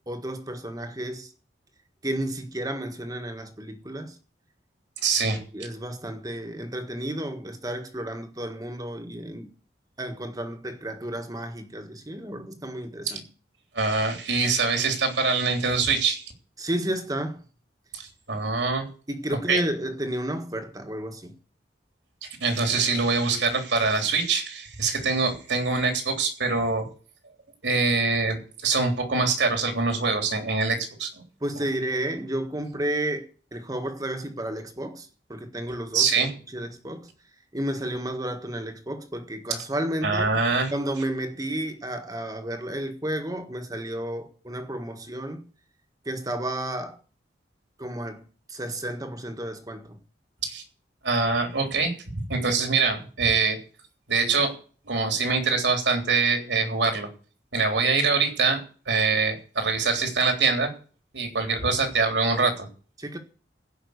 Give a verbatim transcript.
otros personajes que ni siquiera mencionan en las películas. Sí. Y es bastante entretenido estar explorando todo el mundo y en, encontrándote criaturas mágicas. Y sí, la verdad está muy interesante. Uh, ¿Y sabes si está para la Nintendo Switch? Sí, sí está. Uh, y creo okay. que tenía una oferta o algo así. Entonces sí lo voy a buscar para la Switch. Es que tengo, tengo un Xbox, pero eh, son un poco más caros algunos juegos en, en el Xbox. Pues te diré, yo compré el Hogwarts Legacy para el Xbox, porque tengo los dos, ¿sí? El Xbox, y me salió más barato en el Xbox, porque casualmente ah. cuando me metí a, a ver el juego, me salió una promoción que estaba como al sesenta por ciento de descuento. Ah, ok. Entonces mira, eh, de hecho, como sí me interesa bastante eh, jugarlo, mira, voy a ir ahorita eh, a revisar si está en la tienda y cualquier cosa te hablo en un rato. Sí, claro.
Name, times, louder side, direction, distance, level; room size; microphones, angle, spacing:
voice 1, 0.1-1.3 2.0-4.2 5.2-9.5 10.0-13.2 16.6-17.4 19.1-21.3 31.4-33.2 33.5-36.1 36.5-37.1 37.5-40.3 40.7-45.5 46.0-47.0 47.8-48.2 48.5-50.0 63.0-63.2, right 1 dB, 20° right, 1.6 m, -32 dB
voice 2, 5.0-5.4 13.1-13.2 13.7-16.2 17.9-18.9 19.5-19.6 22.4-26.8 27.6-31.1 35.9-36.3 40.0-40.7 50.4-50.6 51.0-53.6 54.1-54.5 54.9-57.1 57.5-60.7 61.1-62.7, right 4 dB, 85° right, 3.4 m, -24 dB
16.0 x 5.8 x 8.2 m
head